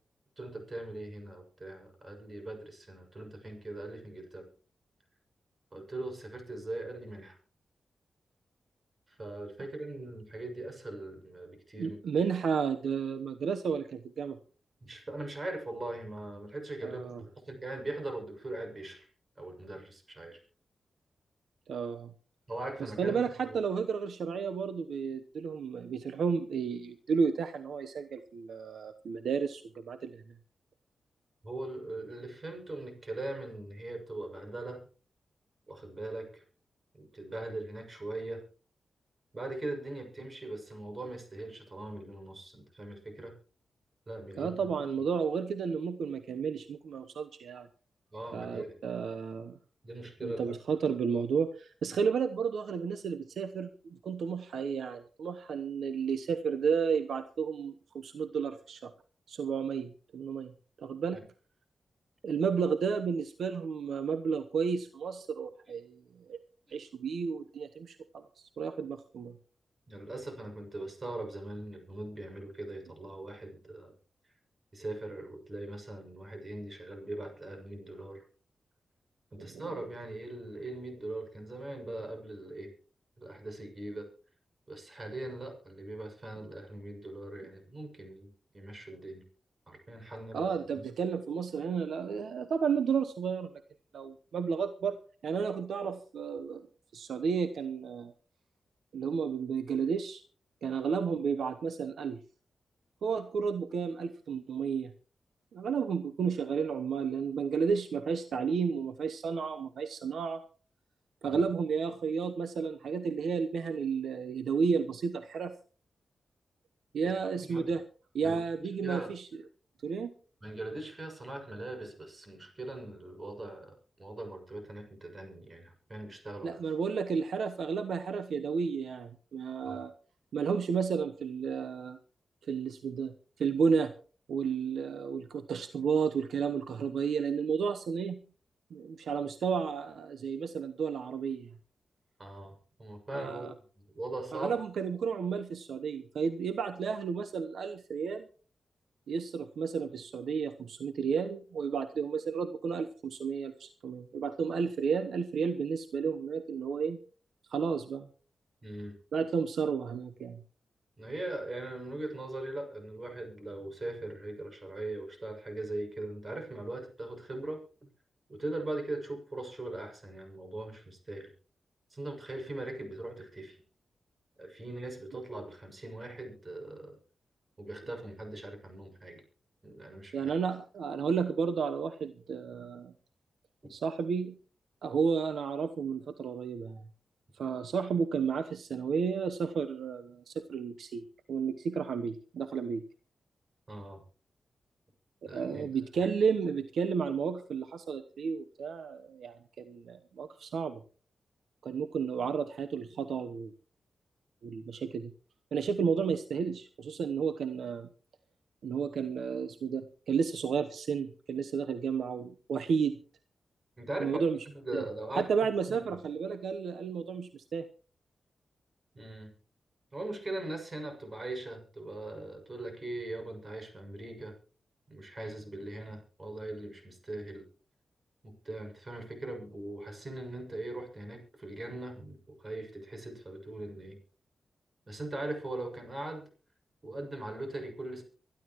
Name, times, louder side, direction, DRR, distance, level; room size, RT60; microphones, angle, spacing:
voice 1, 0.4-4.5 5.7-7.4 9.1-12.2 14.8-19.1 19.4-20.4 22.5-23.2 23.4-23.6 31.4-34.9 35.7-36.4 36.9-38.4 39.3-43.3 44.1-44.6 48.1-48.8 49.8-50.5 65.7-65.8 66.7-66.8 69.9-73.9 74.7-78.2 79.3-82.7 83.2-84.1 84.7-89.3 89.7-90.9 111.2-111.4 117.4-117.7 118.2-119.1 120.4-123.7 124.0-126.6 129.6-129.8 142.2-144.5 158.6-159.0 161.0-167.6 168.3-171.3 171.9-173.6 174.4-177.0 177.6-179.2 179.6-180.3 193.7-194.0 195.2-195.7 196.0-196.1 213.8-214.2 214.5-215.3 215.7-215.9 218.9-219.3 219.9-224.3 224.9-227.5 228.2-234.0 234.9-236.3 236.8-238.0, right 2 dB, 40° right, 4 dB, 6.8 m, -40 dB
voice 2, 11.8-14.4 16.8-17.2 21.7-22.1 22.8-30.2 44.4-47.7 48.3-49.6 50.2-58.9 59.3-60.5 60.8-61.2 62.2-66.4 66.7-69.3 79.4-79.6 90.3-93.6 93.9-95.0 95.2-96.7 96.9-98.1 98.9-100.2 100.6-102.2 103.0-104.9 105.5-110.4 111.2-115.5 116.9-117.8 118.1-119.4 119.8-120.1 126.4-129.9 130.3-132.0 132.4-133.9 134.3-138.2 138.7-141.5 143.1-143.5 144.3-148.3 149.1-157.0 157.5-158.1 159.1-160.4 180.1-182.9 183.7-184.4 184.8-186.8 187.3-192.8 195.2-200.8 201.6-203.5 204.4-205.1 205.5-207.9 208.6-213.0 214.0-214.4 214.7-214.8 215.2-217.6, right 6 dB, 80° right, 8 dB, 0.9 m, -32 dB
25.5 x 11.5 x 3.0 m, 0.38 s
cardioid pair, 60°, 0 cm